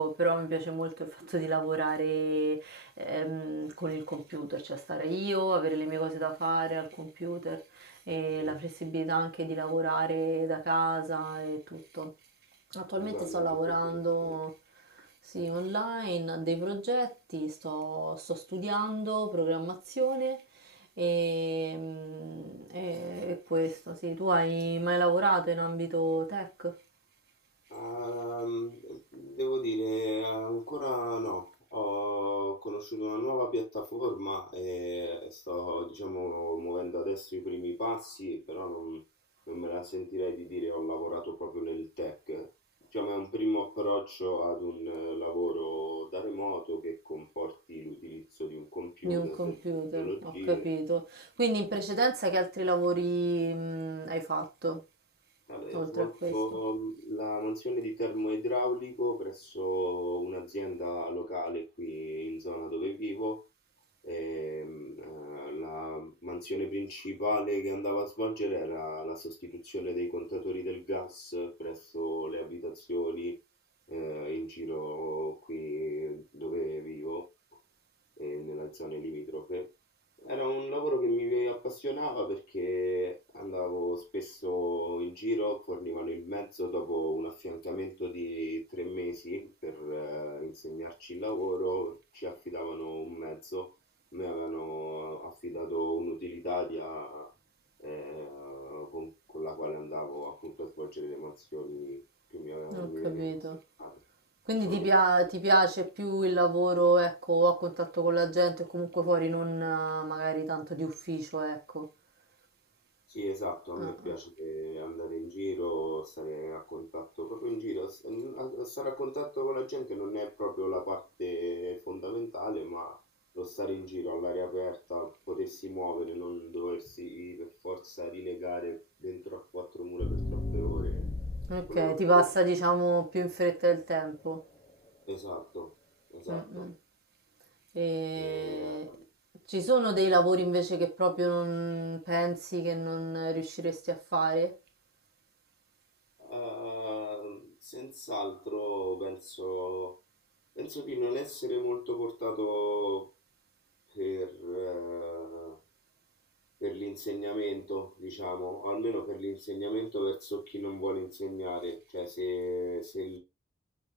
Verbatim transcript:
Però mi piace molto il fatto di lavorare ehm, con il computer, cioè stare io, avere le mie cose da fare al computer e la flessibilità anche di lavorare da casa e tutto. Attualmente sto lavorando sì, online a dei progetti, sto, sto studiando programmazione e, e, e questo, sì. Tu hai mai lavorato in ambito tech? Uh, devo dire ancora no, ho conosciuto una nuova piattaforma e sto diciamo muovendo adesso i primi passi, però non, non me la sentirei di dire ho lavorato proprio nel tech. Diciamo è un primo approccio ad un lavoro da remoto che comporti l'utilizzo di un computer. Di un computer, ho capito. Quindi in precedenza che altri lavori mh, hai fatto? Vabbè, oltre a questo? La mansione di termoidraulico presso un'azienda locale qui in zona dove vivo. E, eh, la mansione principale che andava a svolgere era la sostituzione dei contatori del gas presso le abitazioni eh, in giro qui dove vivo e nella zona limitrofe. Era un lavoro che mi appassionava perché andavo spesso in giro, fornivano il mezzo dopo un affiancamento di tre mesi per eh, insegnarci il lavoro, ci affidavano un mezzo, mi avevano affidato un'utilitaria eh, con, con la quale andavo appunto a svolgere le mansioni che mi avevano. Ho capito. Quindi ti, pia- ti piace più il lavoro, ecco, a contatto con la gente, comunque fuori, non eh, magari tanto di ufficio, ecco. Sì, esatto, a me Ah, piace andare in giro, stare a contatto proprio in giro, S- a- stare a contatto con la gente non è proprio la parte fondamentale, ma lo stare in giro all'aria aperta, potersi muovere, non doversi per forza rilegare dentro a quattro mura per troppe ore. Ok, Quello ti passa diciamo più in fretta il tempo. esatto, Mm, mm. esatto. E E ci sono dei lavori invece che proprio non pensi che non riusciresti a fare? Eh, senz'altro penso, penso di non essere molto portato per, eh, per l'insegnamento, diciamo, o almeno per l'insegnamento verso chi non vuole insegnare, cioè se, se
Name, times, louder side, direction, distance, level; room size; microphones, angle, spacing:
voice 1, 0.0-12.1 12.7-14.5 15.2-26.8 49.0-54.8 55.7-56.4 102.7-103.6 104.5-111.9 113.8-114.1 131.5-134.4 136.3-136.7 137.7-138.9 139.5-144.6, right 2 dB, 50° right, 1.7 m, -29 dB
voice 2, 8.3-8.6 12.9-14.4 27.7-39.0 39.5-42.5 42.9-49.6 49.9-50.7 55.5-63.4 64.0-73.4 73.9-77.2 78.2-79.7 80.2-93.7 94.1-97.3 97.8-102.0 102.3-103.4 103.8-104.0 104.6-104.9 113.1-123.0 123.3-131.1 131.7-132.2 135.1-135.7 136.1-136.7 138.1-139.1 146.2-150.0 150.5-153.1 153.9-155.6 156.6-163.2, equal, 50° left, 4.6 m, -35 dB
sound 1, 130.0-131.7, left 2 dB, 30° left, 0.8 m, -33 dB
6.2 x 4.9 x 3.5 m
head